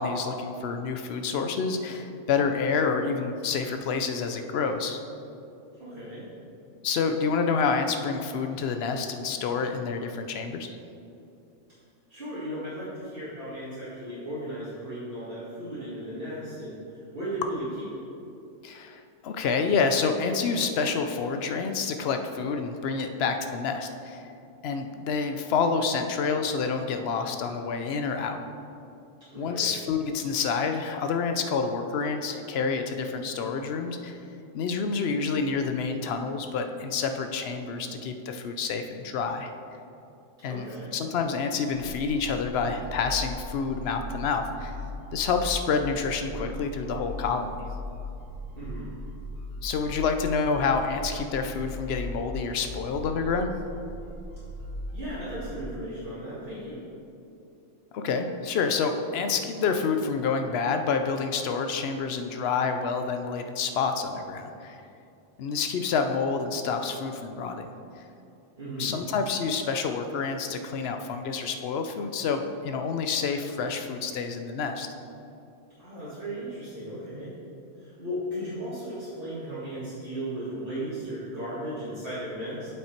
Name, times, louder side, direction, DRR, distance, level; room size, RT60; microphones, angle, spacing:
voice 1, 0.0-5.0 6.8-10.7 18.6-24.2 24.6-28.4 29.3-34.2 34.5-39.5 40.4-44.8 45.1-47.6 49.6-53.5 57.9-64.8 65.4-67.7 68.0-68.1 68.8-74.9, left 5 dB, 60° left, 6 dB, 0.8 m, -28 dB
voice 2, 5.8-6.2 12.1-17.6 17.9-18.0 29.3-29.7 40.4-40.9 48.5-49.0 54.9-56.8 68.6-69.0 75.8-77.3 77.8-82.7, equal, 45° right, -12 dB, 1.9 m, -36 dB
sound 1, 41.7-55.6, equal, 85° left, 1.4 m, -38 dB
7.7 x 5.7 x 4.4 m, 2.6 s
omnidirectional pair, 1.3 m